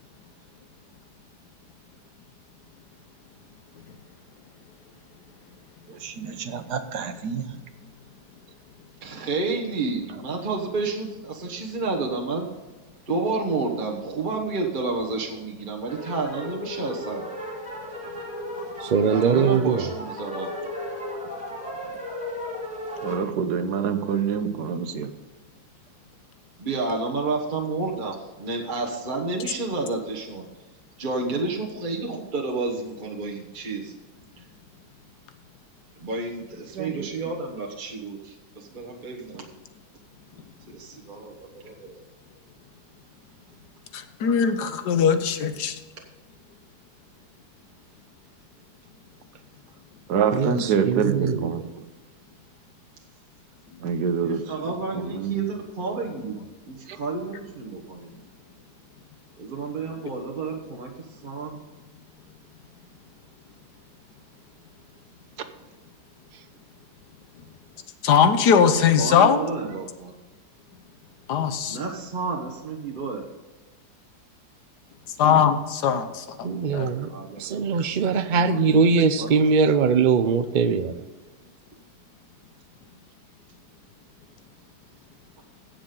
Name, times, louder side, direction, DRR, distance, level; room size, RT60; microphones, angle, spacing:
voice 1, 5.9-7.5 23.0-25.1 36.8-37.1 50.1-51.6 53.8-54.4 54.9-55.5, right 6 dB, 75° right, 9 dB, 1.5 m, -26 dB
voice 2, 9.0-12.5 13.1-17.2 19.0-20.5 26.6-30.5 31.0-33.9 36.0-39.4 40.7-42.0 54.2-58.1 59.4-60.9 61.2-61.6 69.0-70.1 71.7-73.3 76.6-77.9 78.2-78.9 79.2-79.4, right 3 dB, 30° right, -1 dB, 1.3 m, -30 dB
sound 1, 15.9-23.3, left 1 dB, 5° right, 3.5 m, -35 dB
voice 3, 18.9-19.8 50.3-51.5 76.4-77.1 77.4-80.9, right 5 dB, 60° right, 11 dB, 0.5 m, -21 dB
voice 4, 43.9-45.8 68.0-69.4 71.3-71.8 75.2-76.5 76.7-76.9, left 7 dB, 80° left, 9 dB, 1.4 m, -20 dB
17.0 x 6.8 x 3.8 m, 1.2 s
omnidirectional pair, 1.7 m